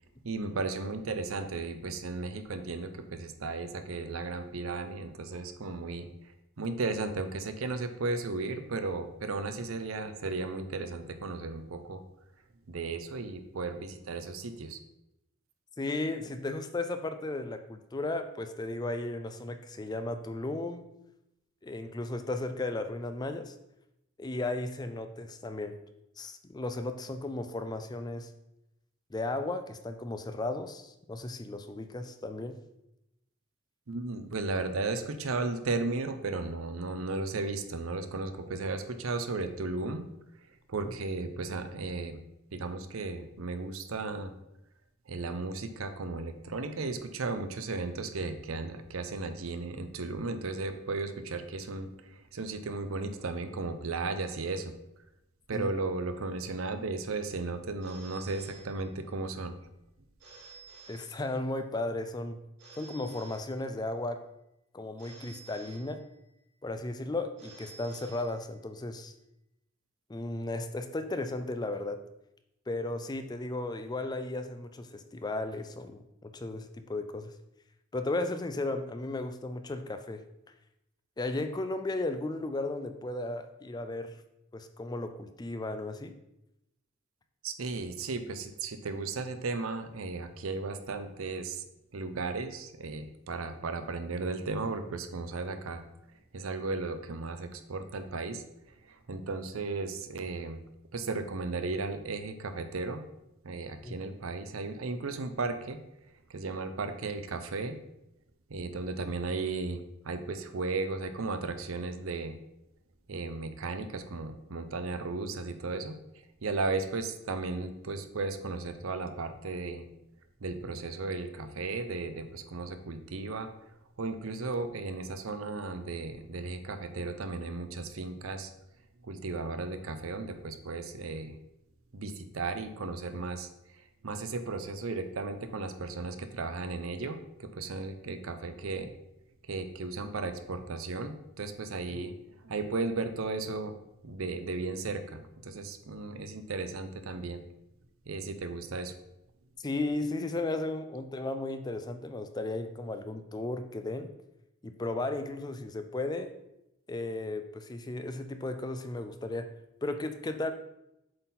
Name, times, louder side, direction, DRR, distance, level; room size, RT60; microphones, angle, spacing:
voice 1, 0.2-12.0 12.7-14.8 33.9-40.0 40.7-42.2 42.5-44.3 45.1-54.7 55.5-59.5 87.4-91.6 91.9-95.8 96.3-98.4 98.8-100.6 100.9-103.0 103.4-105.8 106.3-107.8 108.5-112.4 113.1-116.0 116.4-119.9 120.4-123.5 124.0-128.5 129.0-131.3 131.9-138.9 139.5-142.1 142.4-143.7 144.0-147.4 148.1-148.9, right 3 dB, 80° right, 9 dB, 0.7 m, -35 dB
voice 2, 15.8-20.9 21.6-23.5 24.2-25.8 26.2-28.3 29.1-32.6 55.5-55.7 60.9-62.4 62.8-64.2 64.7-66.0 66.6-69.1 70.1-72.0 72.7-77.3 77.9-80.2 81.2-84.2 84.5-86.1 103.8-104.0 141.9-142.0 149.6-154.1 154.6-156.3 156.9-159.5 159.8-160.5, left 2 dB, 20° left, 8 dB, 0.4 m, -35 dB
Telephone, 57.8-59.3 60.2-61.7 62.6-64.1 65.0-66.5 67.4-68.9, right 4 dB, 65° right, 2.1 m, -53 dB
7.6 x 4.1 x 4.2 m, 0.86 s
head